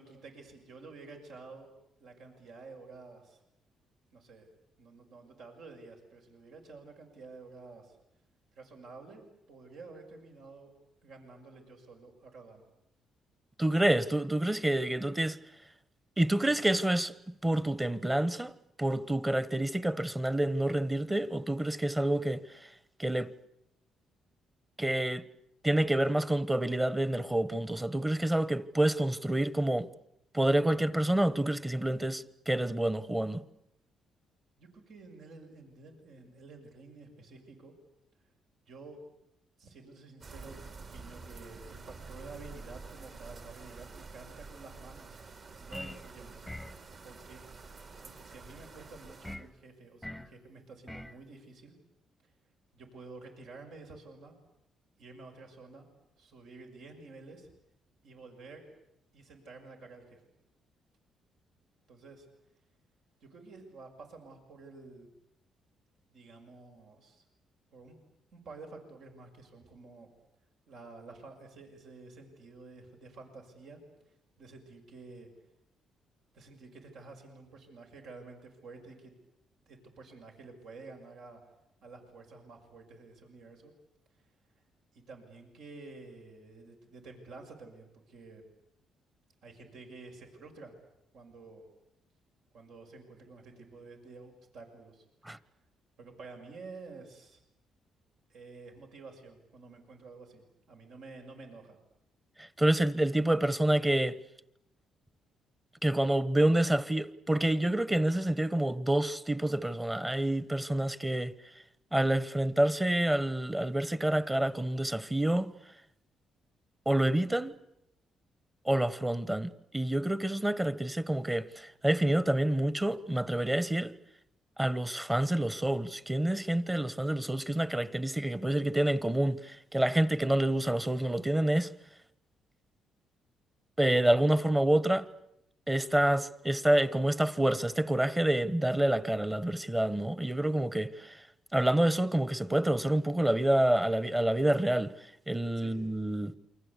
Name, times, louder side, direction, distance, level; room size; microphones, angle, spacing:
voice 1, 0.0-1.7 2.0-3.4 4.1-4.5 4.8-8.0 8.5-10.7 11.0-12.6 34.6-37.7 38.7-39.0 39.6-40.6 40.9-45.2 45.6-46.6 47.0-47.4 48.0-51.7 52.7-54.3 55.0-55.9 56.2-57.5 58.0-58.6 59.1-60.2 61.9-62.3 63.2-65.1 66.1-67.2 67.7-68.0 68.3-70.1 70.7-73.8 74.4-75.3 76.3-79.1 79.7-81.4 81.8-83.7 84.9-88.4 89.4-90.7 91.1-91.7 92.5-95.0 96.0-97.4 98.3-101.8 145.6-145.8, right 3 dB, 75° right, 6.1 m, -50 dB
voice 2, 13.6-15.4 16.2-17.1 17.4-18.5 18.8-22.5 23.0-23.3 24.8-25.3 25.6-29.9 30.3-33.4 95.2-95.4 102.4-104.2 105.8-111.3 111.9-115.5 116.8-117.5 118.6-123.9 124.6-131.7 133.8-135.1 135.7-141.2 141.5-144.9 145.3-146.3, right 1 dB, 15° right, 1.3 m, -28 dB
sound 1, 40.2-49.4, right 4 dB, 50° right, 4.7 m, -48 dB
sound 2, 45.7-46.1 46.5-46.8 49.2-49.5 50.0-50.3 50.9-51.2, left 1 dB, 5° left, 1.0 m, -42 dB
28.5 x 24.5 x 8.4 m
cardioid pair, 90°, 0 cm